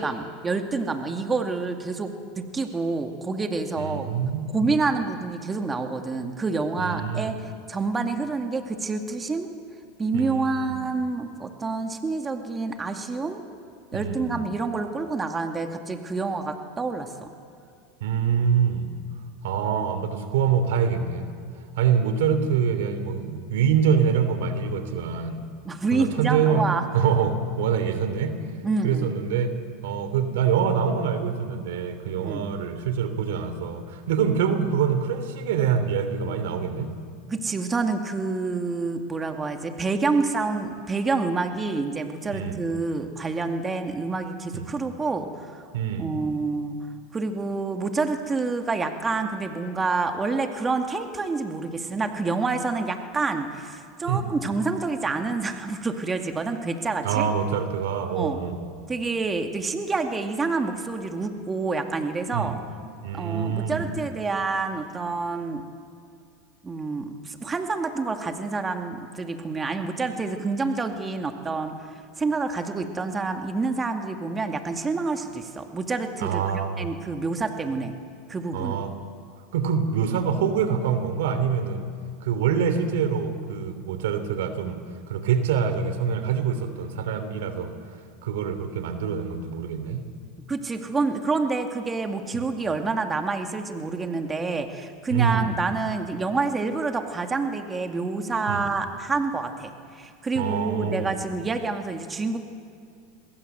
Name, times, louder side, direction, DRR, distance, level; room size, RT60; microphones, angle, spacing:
voice 1, 0.0-2.1 2.4-4.1 4.5-7.4 7.7-9.5 10.0-13.4 13.9-17.3 25.6-26.8 28.6-29.1 32.2-32.5 37.3-45.6 46.0-46.8 47.1-57.3 58.2-58.4 58.9-62.6 63.1-65.6 66.6-71.7 72.2-77.9 78.3-78.8 90.5-102.4, right 3 dB, 20° right, 5 dB, 2.2 m, -28 dB
voice 2, 3.8-4.7 6.8-7.3 10.1-10.8 13.9-14.4 18.0-18.9 19.4-21.3 21.8-25.4 25.9-26.7 26.9-28.3 28.8-29.5 29.8-36.9 42.3-42.6 44.5-44.7 45.7-46.2 54.1-54.3 57.0-58.7 62.3-62.6 63.0-63.9 76.2-76.9 78.5-78.9 79.5-81.9 82.2-84.8 85.1-87.7 88.2-90.0 92.3-92.5 95.1-95.6 98.5-98.7 100.3-101.1, right 7 dB, 75° right, 10 dB, 2.8 m, -25 dB
25.5 x 22.0 x 8.0 m, 2.4 s
hypercardioid pair, 105°, 0 cm